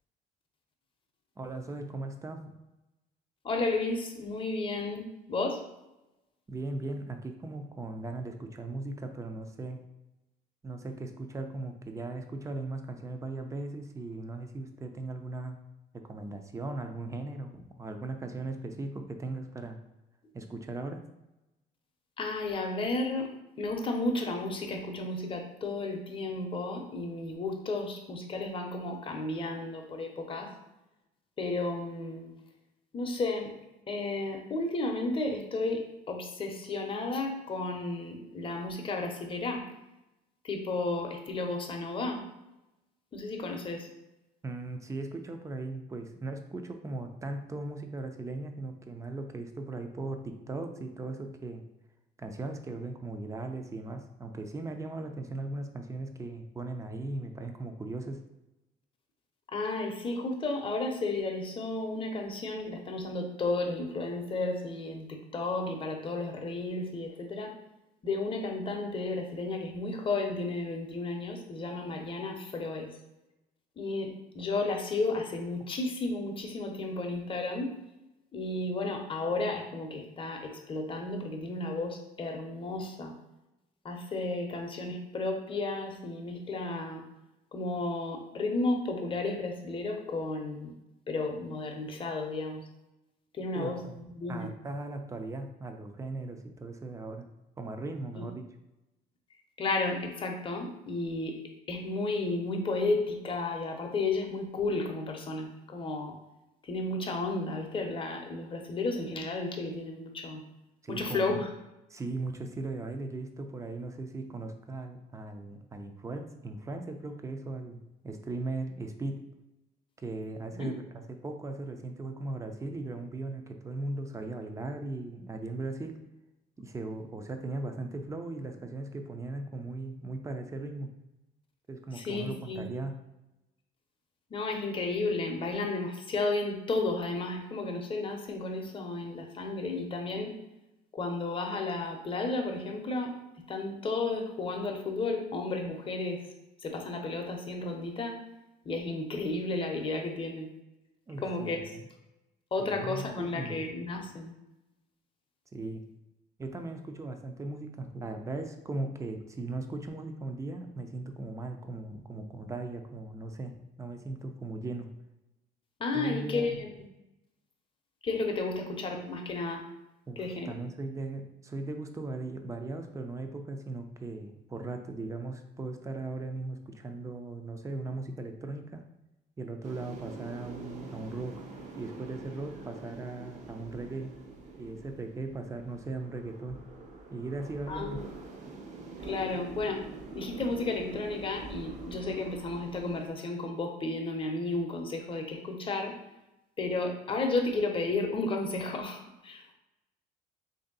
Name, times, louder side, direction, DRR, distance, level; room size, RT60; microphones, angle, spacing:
voice 1, 1.4-2.5 6.5-9.8 10.6-15.6 16.0-19.8 20.3-21.0 44.4-51.6 52.2-58.2 93.5-94.0 94.3-97.2 97.6-98.6 110.8-111.4 111.9-119.1 120.0-126.0 126.6-130.9 131.7-133.0 151.1-151.9 152.6-153.6 155.5-155.8 156.4-164.9 165.9-166.6 170.1-178.8 179.4-181.5 181.8-184.1 184.6-186.6 187.1-188.0, right 2 dB, 20° right, 6 dB, 0.4 m, -38 dB
voice 2, 3.4-5.6 22.2-23.3 23.6-30.5 31.4-32.3 32.9-33.5 33.9-39.6 40.4-42.2 43.1-43.9 59.5-67.5 68.0-72.9 73.8-77.7 78.3-83.1 83.8-87.0 87.5-90.7 91.1-92.6 93.4-93.8 94.1-94.5 98.2-98.3 99.6-101.4 101.7-106.2 106.6-110.4 110.9-111.5 120.5-120.7 131.9-132.6 134.3-140.3 140.9-143.1 143.5-146.2 146.6-148.2 148.7-150.5 151.2-151.6 152.5-154.3 165.8-166.7 168.0-169.6 170.2-170.5 187.7-188.0 189.0-189.8 190.1-195.9 196.6-199.4, left 2 dB, 30° left, 2 dB, 0.7 m, -33 dB
sound 1, 179.6-193.1, right 3 dB, 45° right, 0.7 m, -45 dB
3.1 x 2.7 x 3.9 m, 0.95 s
cardioid pair, 110°, 17 cm